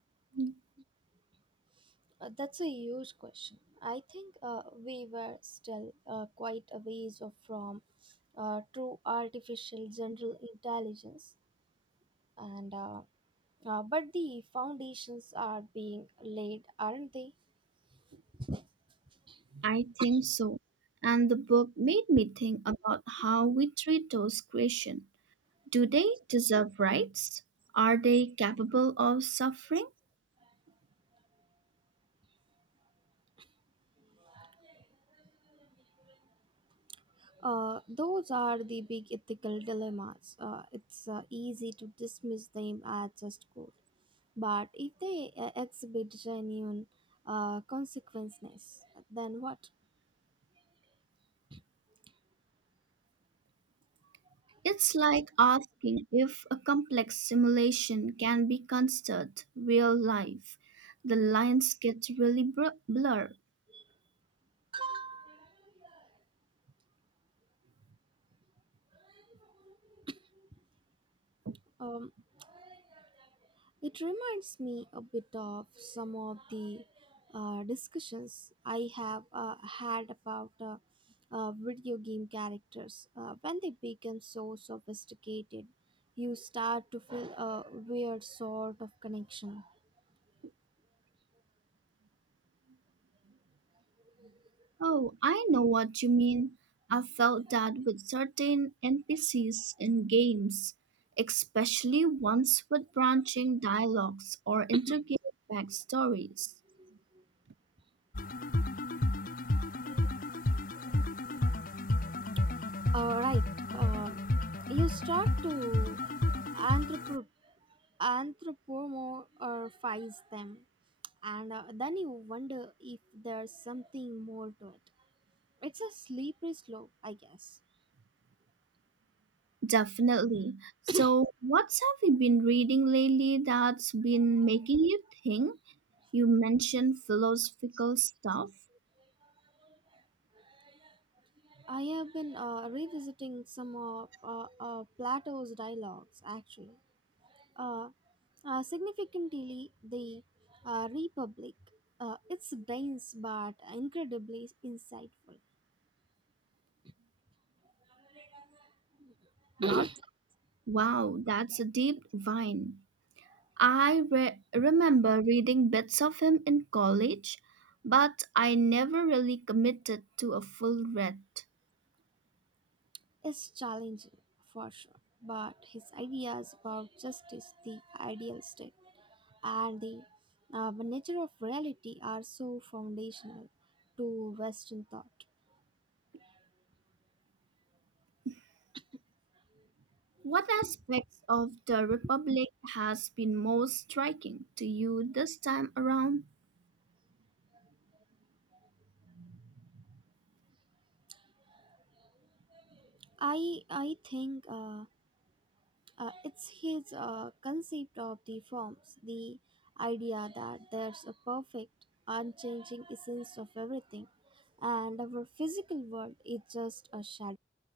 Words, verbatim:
Uh, that's a huge question. I think uh, we were still uh, quite a ways off from uh, true artificial general intelligence, and uh, uh, but the foundations are being laid, aren't they? I think so. And the book made me think about how we treat those creations. Do they deserve rights? Are they capable of suffering? Uh, those are the big ethical dilemmas. Uh, it's uh, easy to dismiss them as just code, but if they uh, exhibit genuine uh, consequences, then what? It's like asking if a complex simulation can be considered real life. The lines get really br- blurred. Um, it reminds me a bit of some of the uh, discussions I have uh, had about uh, uh, video game characters. Uh, when they become so sophisticated, you start to feel a weird sort of connection. Oh, I know what you mean. I felt that with certain N P Cs in games, especially ones with branching dialogues or intricate backstories. Uh, right. Um, you start to anthropo- anthropomorphize them, and uh, then you wonder if there's something more to it. It's a slippery slope, I guess. Definitely. So, what's have you been reading lately that's been making you think? You mentioned philosophical stuff. I have been uh, revisiting some of uh, uh, Plato's dialogues, actually. Uh, uh, significantly, the uh, Republic. Uh, it's dense but incredibly insightful. Plot? Wow, that's a deep vine. I re- remember reading bits of him in college, but I never really committed to a full read. Is challenging for sure, but his ideas about justice, the ideal state, and the uh, nature of reality are so foundational to Western thought. What aspects of the Republic has been most striking to you this time around? I I think uh, uh, it's his uh, concept of the forms, the idea that there's a perfect, unchanging essence of everything, and our physical world is just a shadow.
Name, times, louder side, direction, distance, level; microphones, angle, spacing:
voice 1, 2.2-11.3 12.4-13.1 13.6-17.3 18.4-18.7 19.3-19.4 20.0-20.1 34.2-34.8 35.5-35.7 36.1-36.2 37.2-43.7 44.4-46.9 47.2-49.6 51.5-51.6 63.7-63.8 64.7-65.5 65.8-66.1 68.9-70.5 71.8-72.1 72.4-73.3 73.8-80.8 81.3-85.7 86.2-89.7 94.2-94.3 104.7-105.0 106.8-107.2 109.2-110.1 110.7-111.0 111.3-111.6 112.5-112.6 112.9-113.5 113.7-114.2 114.5-117.5 118.0-120.6 121.2-124.8 125.6-127.6 130.9-131.1 139.2-139.3 139.6-140.0 140.3-141.0 141.5-146.8 147.3-147.9 148.4-150.2 150.5-151.5 152.0-155.4 157.9-158.7 159.0-159.1 159.6-160.0 173.2-174.1 174.5-174.9 175.2-180.1 180.5-183.5 184.0-185.0 186.2-186.3 190.6-190.7 201.1-201.2 201.5-201.8 202.5-202.9 203.2-204.9 206.0-208.8 209.0-209.4 209.8-211.7 212.1-214.1 214.6-217.4, right 2 dB, 30° right, 2.9 m, -39 dB
voice 2, 19.6-20.6 21.0-25.0 25.7-27.4 27.7-29.9 54.6-60.4 60.8-63.3 71.5-71.6 94.8-96.5 96.9-100.7 101.2-105.0 105.5-106.5 129.6-135.6 136.1-138.5 159.6-159.8 160.7-162.8 163.6-167.4 167.8-171.2 188.3-188.4 190.2-191.0 191.3-196.2 199.2-199.3, right 5 dB, 85° right, 0.5 m, -28 dB
sound 1, 108.1-117.2, left 1 dB, 50° left, 1.4 m, -32 dB
head